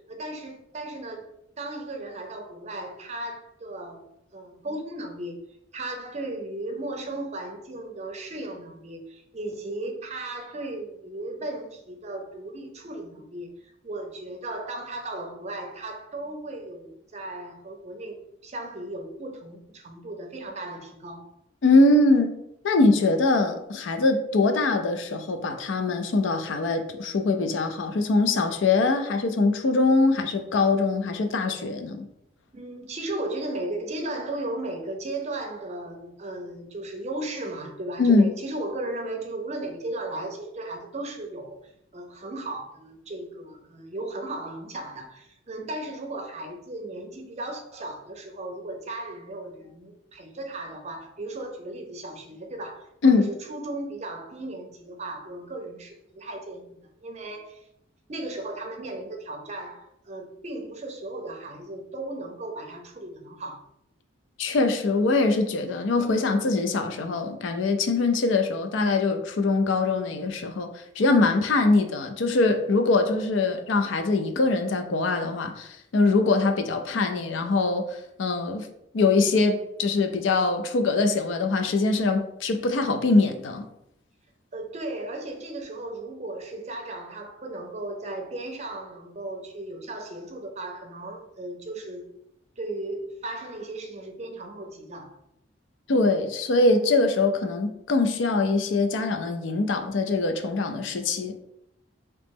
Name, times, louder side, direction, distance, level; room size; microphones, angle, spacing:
voice 1, 0.1-1.3 1.6-5.4 5.7-13.5 13.8-21.3 32.5-57.6 58.1-63.6 84.5-92.0 92.6-95.2, right 2 dB, 35° right, 0.5 m, -36 dB
voice 2, 21.6-22.4 22.6-32.1 38.0-38.3 53.0-53.3 64.4-78.7 78.9-83.7 95.9-101.3, left 3 dB, 75° left, 0.4 m, -23 dB
3.0 x 2.9 x 3.4 m
head